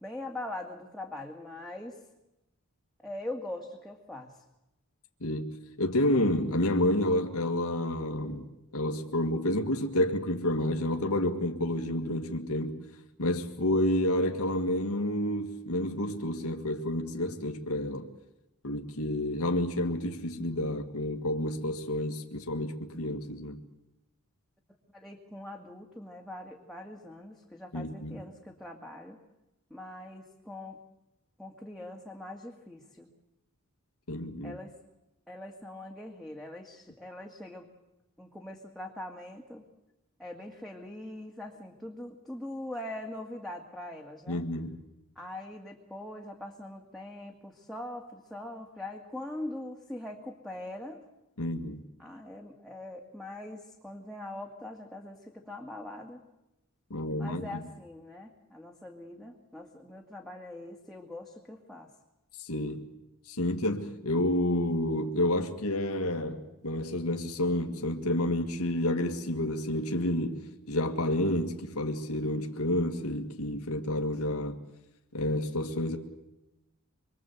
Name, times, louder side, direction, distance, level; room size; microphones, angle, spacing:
voice 1, 0.0-2.1 3.0-4.4 24.9-29.2 29.7-30.8 31.4-33.1 34.4-34.7 35.3-37.7 38.2-39.6 40.2-44.4 45.2-51.1 52.0-56.2 57.1-61.9, left 1 dB, ahead, 2.0 m, -42 dB
voice 2, 5.2-8.5 8.7-12.8 13.2-18.1 18.6-23.6 27.7-28.2 34.1-34.6 44.3-44.8 51.4-51.8 56.9-57.6 62.4-62.9 63.3-74.6 75.1-76.0, left 1 dB, 85° left, 1.9 m, -29 dB
26.0 x 24.0 x 8.1 m
head